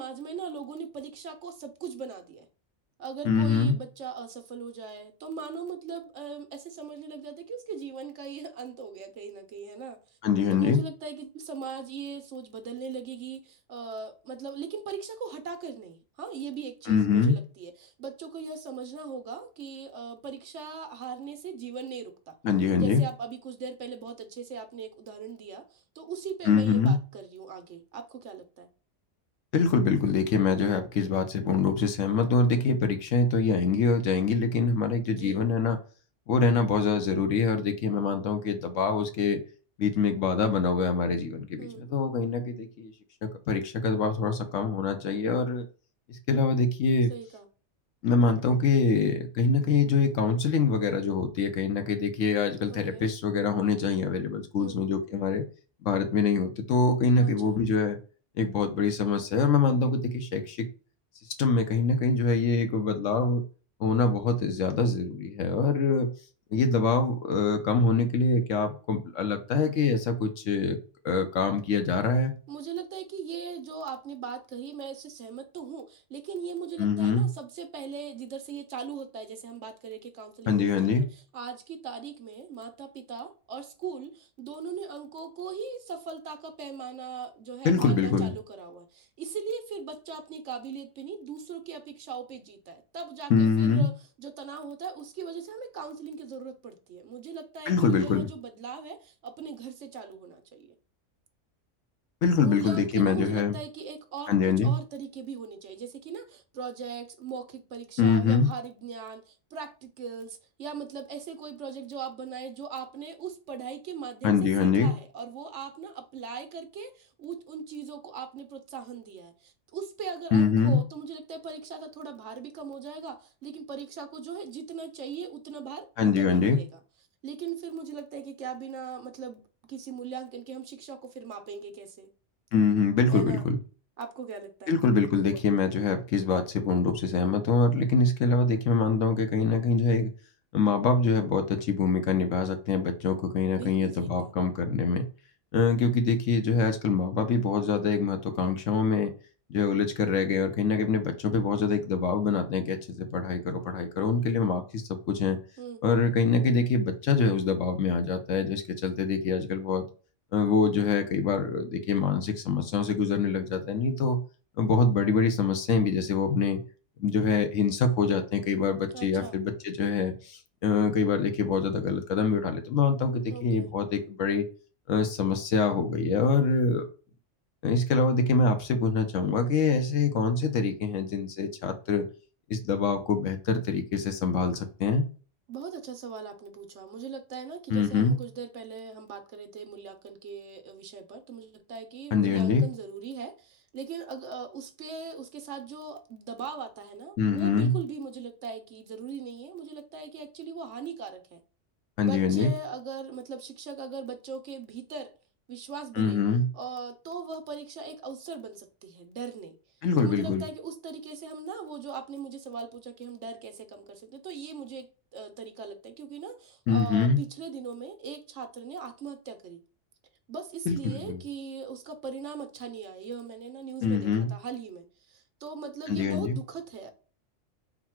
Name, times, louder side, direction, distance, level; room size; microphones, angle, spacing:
voice 1, 0.0-2.5 3.0-10.0 10.5-22.4 22.8-28.7 35.1-35.4 41.6-41.8 47.1-47.5 52.7-53.1 54.6-54.8 57.2-57.6 72.5-100.7 102.4-126.8 127.2-129.4 129.7-132.1 133.1-133.4 134.0-134.7 143.5-144.3 155.6-155.8 168.9-169.4 173.3-173.7 185.5-201.4 202.0-205.1 205.5-206.2 206.5-209.6 210.0-219.6 220.3-226.9, right 6 dB, 75° right, 1.1 m, -39 dB
voice 2, 3.2-3.7 10.2-10.8 16.9-17.4 22.4-23.0 26.5-27.0 29.5-35.8 36.3-39.4 39.8-42.9 43.2-45.6 46.1-47.1 48.0-55.4 55.8-58.0 58.4-60.7 61.4-63.4 63.8-66.1 66.5-70.8 71.0-72.3 76.8-77.3 80.5-81.1 87.6-88.3 93.3-93.9 97.7-98.3 102.2-103.6 104.3-104.7 108.0-108.5 114.2-114.9 120.3-120.8 126.0-126.6 132.5-133.6 134.7-140.1 140.5-145.1 145.5-149.1 149.5-155.4 155.8-159.8 160.3-164.2 164.6-166.6 167.0-174.5 174.9-176.9 177.6-182.1 182.5-185.1 187.7-188.2 192.1-192.7 197.2-197.8 202.0-202.5 206.0-206.5 209.8-210.4 216.7-217.2 220.7-221.2 223.8-224.3 225.9-226.4, left 4 dB, 85° left, 1.1 m, -25 dB
4.1 x 2.2 x 4.3 m
omnidirectional pair, 1.3 m